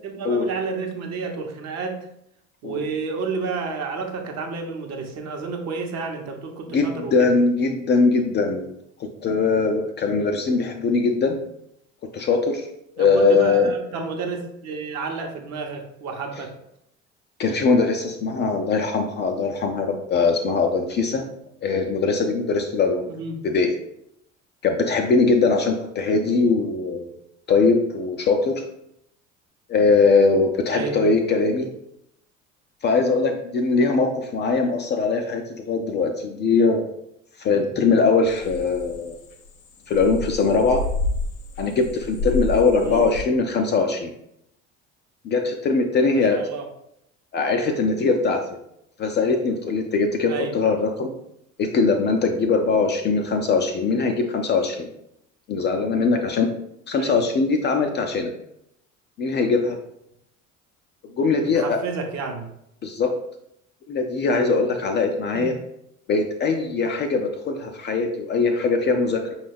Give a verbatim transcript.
نبدأ بقى قول. بالعيال الرخمة ديت والخناقات. مم. وقول لي بقى علاقتك كانت عاملة ايه بالمدرسين؟ أظن كويسة، يعني أنت بتقول كنت شاطر وكده. جدا جدا جدا كنت كان المدرسين بيحبوني جدا. كنت شاطر. طب قول لي بقى آه، أكتر مدرس آه، علق في دماغك وحبك. كان في مدرسة اسمها الله يرحمها الله يرحمها يا رب، آه، اسمها أبلة نفيسة. آه، المدرسة دي مدرسة العلوم مم. ابتدائي. كانت بتحبني جدا عشان كنت هادي وطيب وشاطر. آه، وبتحب أيوه. طريقة كلامي. فعايز اقول لك دي إن ليها موقف معايا مؤثر عليا في حياتي لغايه دلوقتي. دي في الترم الاول في في العلوم في سنه رابعه. انا جبت في الترم الاول أه. أربعة وعشرين من خمسة وعشرين. جت في الترم الثاني ما شاء هي الله. عرفت النتيجه بتاعتي. فسالتني بتقول لي انت جبت كام؟ قلت أيوه. لها الرقم. قالت لي لما انت تجيب أربعة وعشرين من خمسة وعشرين مين هيجيب خمسة وعشرين؟ انا زعلانه منك عشان أيوه. خمسة وعشرين دي اتعملت عشانك. مين هيجيبها؟ الجمله دي بتحفزك يعني. بالظبط. الجملة دي عايز أقول لك علقت معايا. بقت أي حاجة بدخلها في حياتي وأي حاجة فيها مذاكرة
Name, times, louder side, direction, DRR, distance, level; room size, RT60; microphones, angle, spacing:
voice 1, 0.0-2.0 2.6-7.3 13.0-16.5 23.1-23.4 30.7-31.0 42.8-43.0 46.3-46.6 50.3-50.5 57.0-57.2 61.5-62.5 65.3-65.6, right 4 dB, 40° right, 3 dB, 0.8 m, -30 dB
voice 2, 6.7-8.7 9.2-11.4 12.1-12.7 13.0-13.7 17.4-21.3 21.6-23.1 23.4-23.7 24.6-27.1 27.5-28.6 29.7-31.7 32.8-36.9 37.4-39.2 39.9-40.8 41.6-44.1 45.2-46.4 47.3-48.6 49.0-51.1 51.6-54.9 55.5-56.5 56.9-58.3 59.2-59.8 61.2-61.8 62.8-63.1 63.9-65.5 66.1-69.4, left 4 dB, 30° left, 4 dB, 0.4 m, -21 dB
sound 1, 38.3-43.2, left 2 dB, 85° left, 0.6 m, -29 dB
5.2 x 2.3 x 3.4 m, 0.78 s
figure-of-eight pair, 60°, 40 cm